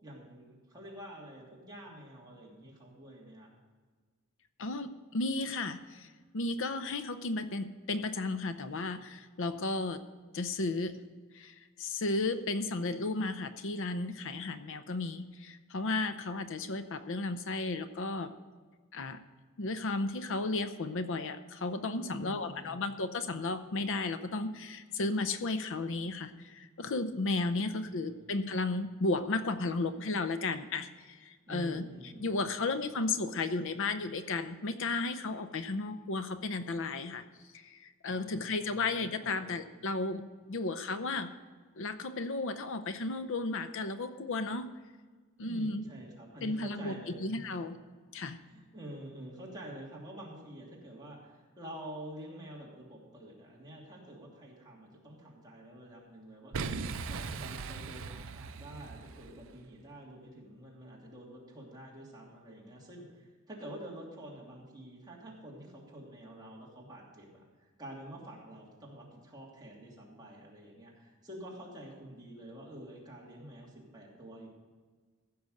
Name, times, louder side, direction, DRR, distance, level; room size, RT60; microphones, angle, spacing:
voice 1, 0.0-3.5 22.0-22.9 27.5-28.7 31.5-32.9 38.1-38.8 39.2-39.5 45.4-47.4 48.5-74.5, right 1 dB, 20° right, -4 dB, 2.8 m, -48 dB
voice 2, 4.6-6.1 6.3-10.0 10.3-11.0 11.3-18.3 18.9-19.2 19.6-31.8 32.2-37.2 37.5-40.2 40.5-41.3 41.8-44.7 45.4-45.8 46.4-46.9 47.2-47.8 48.1-48.4, left 3 dB, 60° left, 11 dB, 0.7 m, -34 dB
Boom, 56.5-59.5, right 4 dB, 65° right, 0.6 m, -39 dB
15.0 x 6.1 x 6.4 m, 1.4 s
head